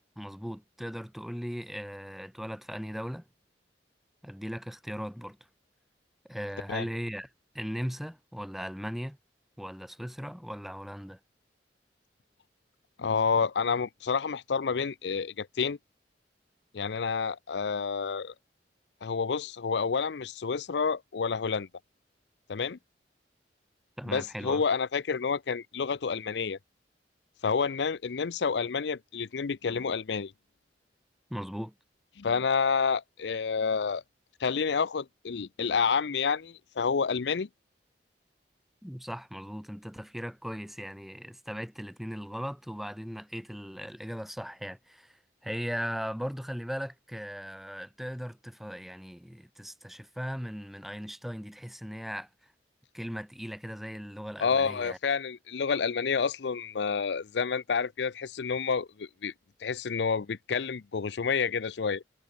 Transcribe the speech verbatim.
مظبوط. تقدر تقول لي آه، اتولد في انهي دولة؟ ادي لك اختيارات برضو. آه، هل تمام. هي النمسا ولا المانيا ولا سويسرا ولا هولندا؟ اه انا م- بصراحه محتار ما بين آه، اجابتين. يعني انا آه هو بص، هو اولا مش سويسرا ولا هولندا. تمام. تمام، بس حلو أوي. هو انا فاكر ان هو كان لغته المانيه، فهو النم- النمسا والمانيا الاثنين بيتكلموا الماني. مظبوط. فانا آه خليني اخد ال- الاعم يعني، فهو الماني. صح، مظبوط. انت تفكيرك كويس، يعني استبعدت الاتنين الغلط وبعدين نقيت ال- الإجابة الصح يعني. هي برضو خلي بالك، آه، تقدر تف... يعني تستشفها من من أينشتاين. دي تحس إن هي كلمة تقيلة كده زي اللغة الألمانية اه يعني. فعلا اللغه الالمانيه اصلا آه، زي ما انت عارف كده، تحس ان هم ب- ب- تحس ان هو بيتكلم بغشوميه كده شويه.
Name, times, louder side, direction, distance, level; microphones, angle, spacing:
voice 1, 0.2-3.2 4.2-5.4 6.3-7.3 7.5-9.2 9.6-11.2 24.0-24.6 31.3-31.7 38.8-45.1 45.4-52.3 52.9-55.0, equal, ahead, 1.9 m, -38 dB
voice 2, 13.0-15.8 16.7-18.3 19.0-21.7 22.5-22.8 24.1-26.6 27.4-30.3 32.2-34.0 34.4-37.5 54.4-59.3 59.6-62.0, left 5 dB, 75° left, 0.6 m, -29 dB
head